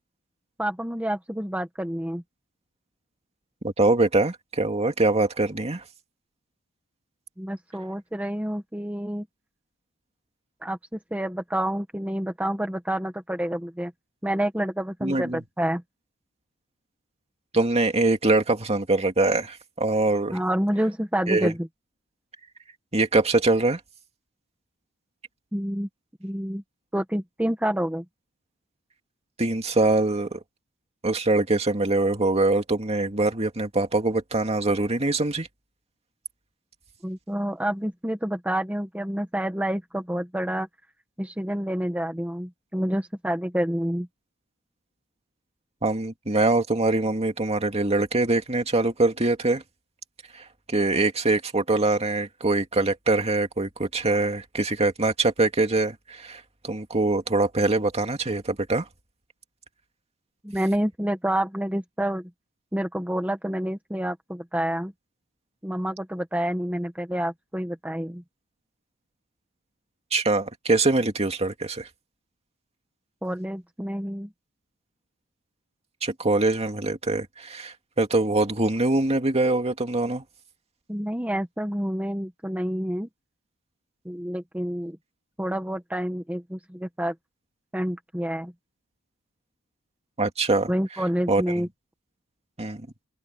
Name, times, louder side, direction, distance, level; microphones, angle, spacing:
voice 1, 0.6-2.2 7.4-9.3 10.6-13.9 14.2-15.8 20.3-21.7 25.5-25.9 26.2-26.6 26.9-28.0 37.0-40.7 41.2-44.1 60.4-62.3 62.7-64.9 65.6-68.2 73.2-74.3 80.9-83.1 84.0-85.0 85.4-87.1 87.7-88.5 90.7-91.7, equal, 5° right, 1.4 m, -28 dB
voice 2, 3.6-5.8 15.0-15.4 17.5-20.4 21.3-21.5 22.9-23.8 29.4-30.4 31.0-35.5 45.8-49.6 50.3-58.8 70.1-71.9 76.0-80.2 90.2-90.7 91.3-91.6 92.6-92.8, right 2 dB, 30° right, 2.4 m, -23 dB
head